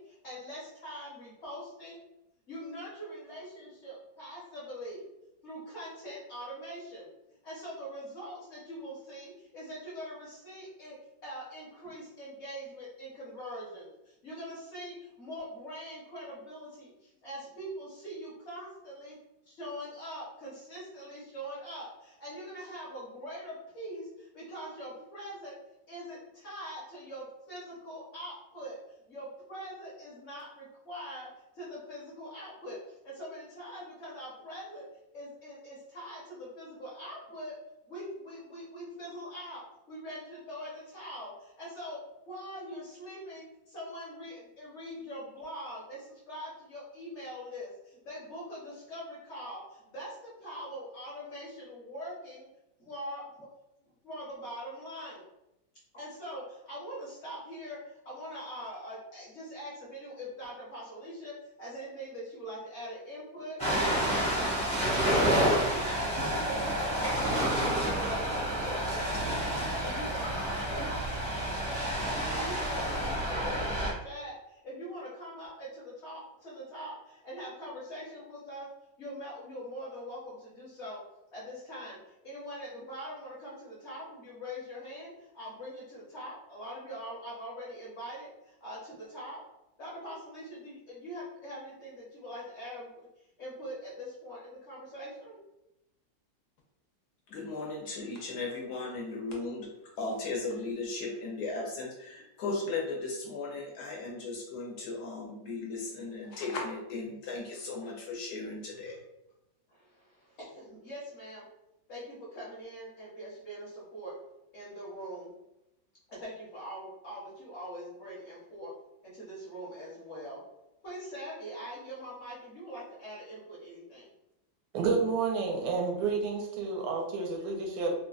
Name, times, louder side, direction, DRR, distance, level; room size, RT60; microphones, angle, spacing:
voice 1, 0.0-2.0 2.5-5.0 5.4-7.1 7.4-11.0 11.2-19.1 19.5-25.6 25.9-28.8 29.1-31.3 31.5-32.8 33.0-34.8 35.1-37.6 37.9-42.0 42.3-52.5 52.8-53.5 54.0-55.2 55.9-69.5 69.8-71.9 72.3-78.7 79.0-81.0 81.3-82.0 82.2-89.4 89.8-93.1 93.4-95.4 109.7-111.4 111.9-114.1 114.5-115.3 116.1-118.7 119.0-120.4 120.8-124.1, equal, 50° left, -7 dB, 0.9 m, -43 dB
Ocean, 63.6-73.9, equal, 5° left, 0.6 m, -29 dB
voice 2, 97.3-109.0, left 3 dB, 70° left, 0 dB, 1.1 m, -36 dB
voice 3, 124.7-127.9, right 4 dB, 90° right, 2 dB, 1.4 m, -30 dB
3.9 x 2.3 x 2.3 m, 0.90 s
omnidirectional pair, 2.0 m